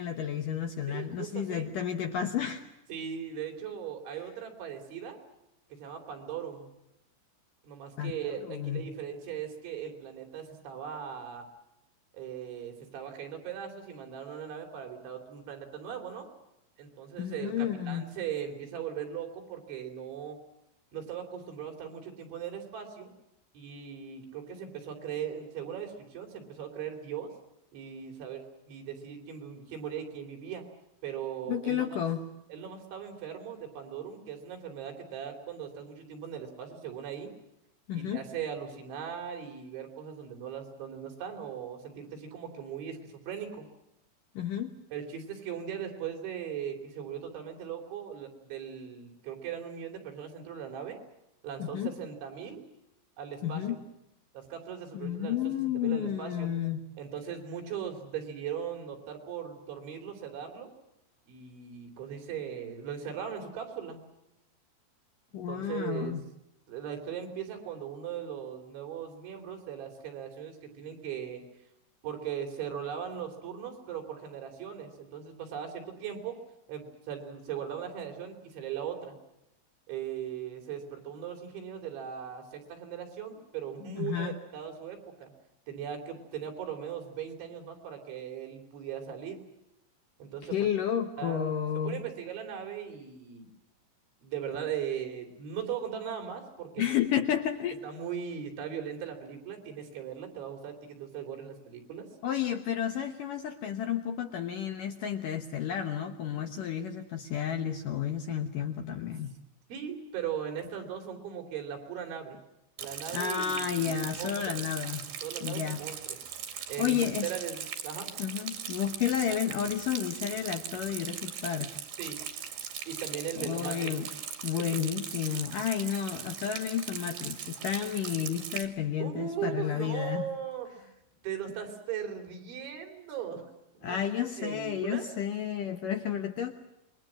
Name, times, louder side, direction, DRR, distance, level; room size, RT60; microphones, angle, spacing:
voice 1, 0.0-2.6 8.0-8.8 17.2-18.0 31.5-32.2 37.9-38.2 44.4-44.7 51.6-51.9 53.4-53.8 54.9-56.8 65.3-66.2 83.9-84.4 90.5-92.0 96.8-97.8 102.2-109.3 113.1-115.0 115.4-115.8 116.8-117.3 118.2-121.7 123.4-124.1 124.4-130.3 133.8-136.5, left 9 dB, 70° left, 6 dB, 2.1 m, -31 dB
voice 2, 0.9-1.7 2.9-5.2 5.7-6.7 7.6-11.5 12.1-16.3 16.8-20.4 20.9-23.1 23.5-27.3 27.7-30.7 31.0-32.0 32.5-37.3 37.9-43.7 44.9-51.0 51.4-52.6 53.2-53.8 54.3-56.5 57.0-60.7 61.3-64.0 65.5-66.2 66.7-71.4 72.0-76.4 76.7-79.2 79.9-85.3 85.7-89.4 90.2-90.7 91.2-91.5 91.8-93.5 94.2-96.8 97.8-102.1 109.7-112.4 112.8-114.6 115.2-116.2 116.7-118.1 122.0-122.2 122.9-124.0 124.6-124.7 129.0-130.9 131.2-133.5 133.7-134.0 134.4-135.1, right 8 dB, 85° right, 3 dB, 6.0 m, -39 dB
Rain, 112.8-128.7, right 9 dB, 65° right, 4.1 m, -39 dB
28.0 x 22.5 x 7.7 m, 0.88 s
omnidirectional pair, 5.2 m